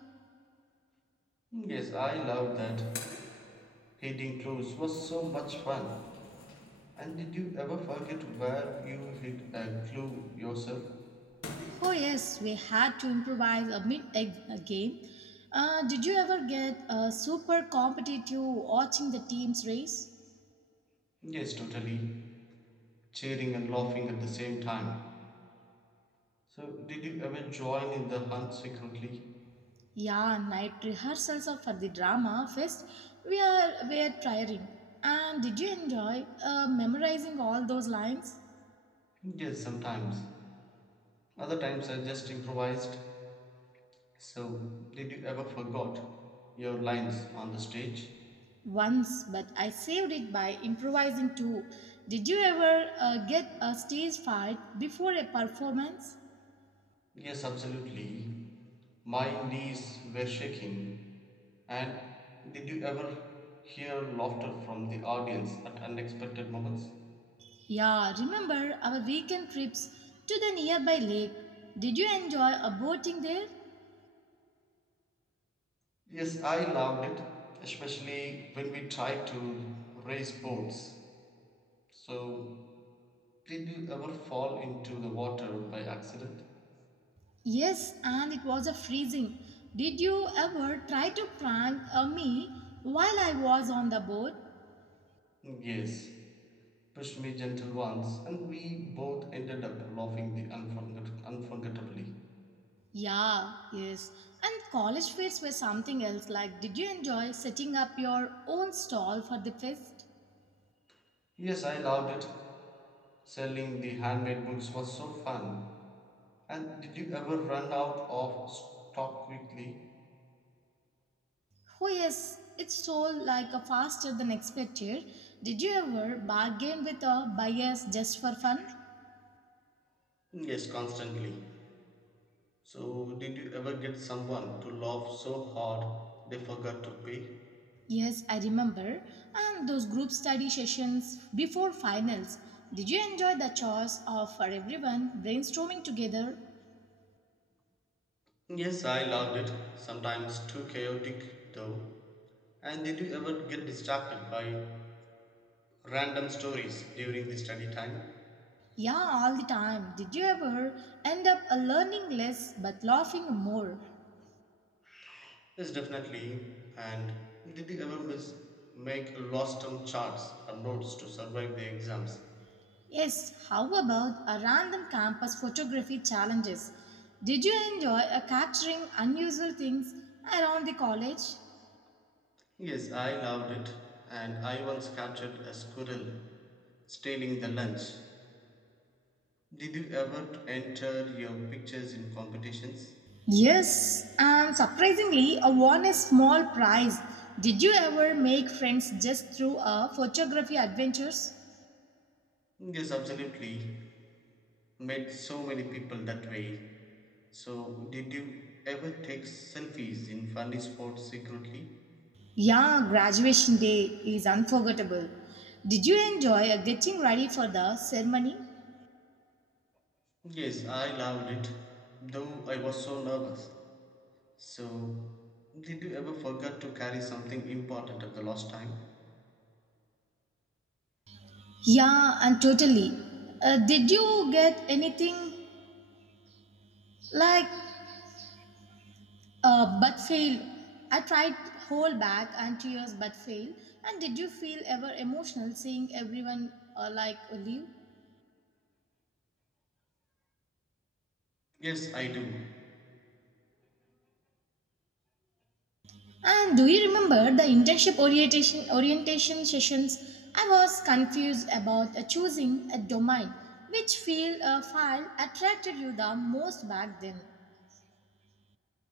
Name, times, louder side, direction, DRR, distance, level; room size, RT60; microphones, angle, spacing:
voice 1, 1.5-3.1 4.0-6.1 7.0-11.0 21.2-22.4 23.1-25.1 26.6-29.4 39.2-40.3 41.4-43.2 44.2-46.1 46.6-48.1 57.1-58.5 59.0-61.1 61.7-62.1 62.4-63.3 63.6-66.9 76.1-81.0 81.9-82.6 83.5-86.5 95.4-96.2 97.0-102.2 111.4-112.4 113.3-115.7 116.5-119.9 130.3-131.6 132.7-137.4 148.5-152.0 152.6-154.9 155.8-158.1 164.2-164.3 164.9-168.5 168.7-172.2 182.6-186.3 186.9-188.0 189.5-192.9 202.6-203.9 204.8-206.8 207.3-211.8 220.2-221.7 222.0-223.5 224.4-225.1 225.5-228.9 251.6-252.6, equal, ahead, 3 dB, 1.7 m, -38 dB
sound 1, 1.9-2.0 2.3-4.1 4.4-12.3, left 3 dB, 80° left, 4.9 m, -49 dB
voice 2, 11.8-20.1 30.0-34.7 35.0-38.2 48.6-56.0 67.7-71.3 71.8-73.5 87.4-89.3 89.7-92.5 92.8-94.3 102.9-104.1 104.4-109.8 121.7-128.7 137.9-142.4 142.7-146.4 158.8-163.8 172.9-176.7 177.2-179.9 180.2-181.4 193.3-201.3 212.4-218.4 231.1-233.0 233.4-235.4 237.0-238.4 238.7-238.8 239.4-240.5 240.9-243.5 243.8-247.7 255.9-263.3 263.7-267.3, right 4 dB, 30° right, 14 dB, 0.6 m, -29 dB
30.0 x 26.0 x 6.1 m, 2.8 s
head